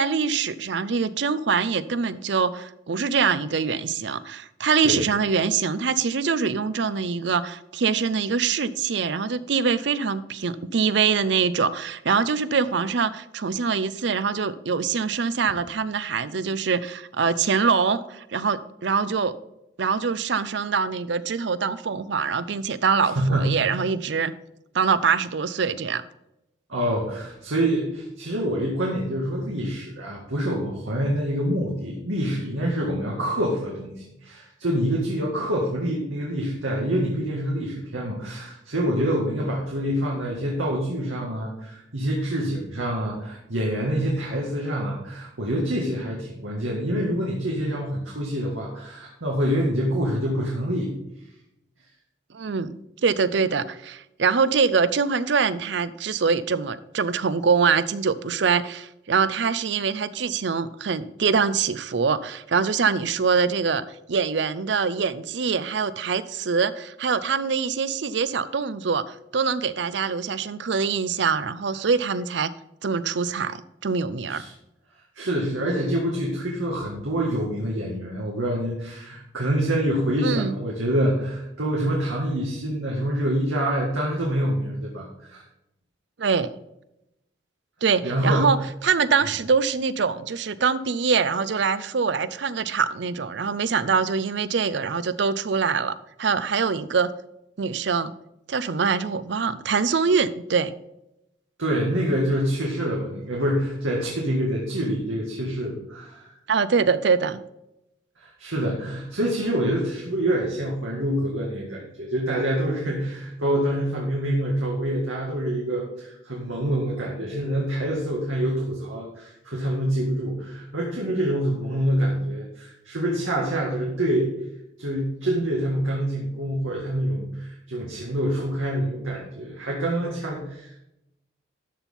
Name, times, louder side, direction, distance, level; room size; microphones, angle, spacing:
voice 1, 0.0-19.3 19.8-24.3 24.7-26.0 52.3-72.5 72.8-74.4 80.2-80.6 86.2-86.5 87.8-88.6 88.8-97.1 97.6-98.1 98.5-100.7 106.5-107.4, right 5 dB, 65° right, 0.5 m, -24 dB
voice 2, 23.0-23.6 26.7-50.9 74.3-74.5 75.2-85.4 88.0-88.5 101.6-106.3 108.2-124.3 124.8-130.8, right 1 dB, 90° right, 1.9 m, -26 dB
12.5 x 4.4 x 5.5 m
head